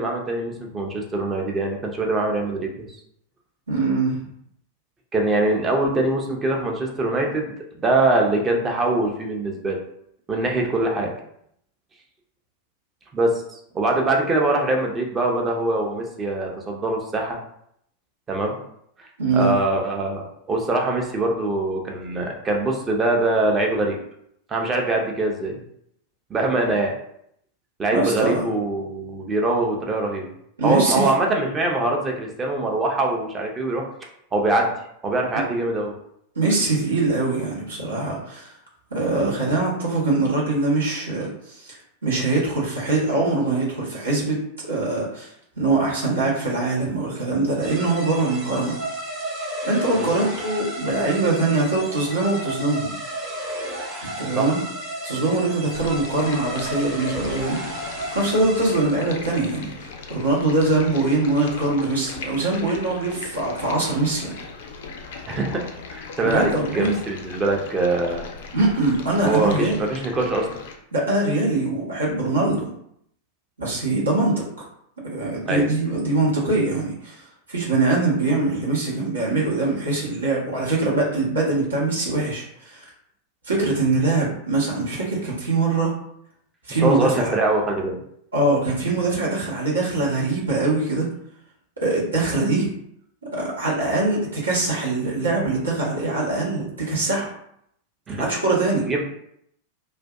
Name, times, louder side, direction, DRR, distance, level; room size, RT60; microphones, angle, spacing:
voice 1, 0.0-3.0 5.1-9.8 10.3-11.1 13.1-17.4 18.3-18.6 19.3-24.0 24.5-25.6 26.3-26.9 27.8-30.3 30.6-33.8 34.3-34.7 35.0-35.9 49.9-50.1 54.3-54.5 65.3-65.6 65.9-68.2 69.2-70.5 72.5-72.6 75.4-75.7 86.8-88.0 98.1-98.2 98.9-99.0, right 2 dB, 20° right, 1 dB, 0.5 m, -23 dB
voice 2, 3.7-4.3 19.2-19.5 27.9-28.5 30.6-31.1 35.3-35.4 36.3-38.5 38.9-48.8 49.6-53.0 54.2-54.6 55.0-64.3 66.2-67.0 68.5-69.8 70.9-72.7 73.6-74.7 75.1-82.9 83.4-86.0 86.6-87.4 88.3-91.1 91.8-92.7 93.3-97.3 98.2-98.9, right 2 dB, 75° right, -5 dB, 0.8 m, -23 dB
sound 1, 47.6-59.3, right 1 dB, 40° right, 0.9 m, -33 dB
Stream, 55.7-70.7, left 4 dB, 55° left, 0.3 m, -38 dB
2.5 x 2.1 x 2.3 m, 0.72 s
figure-of-eight pair, 90°, 0 cm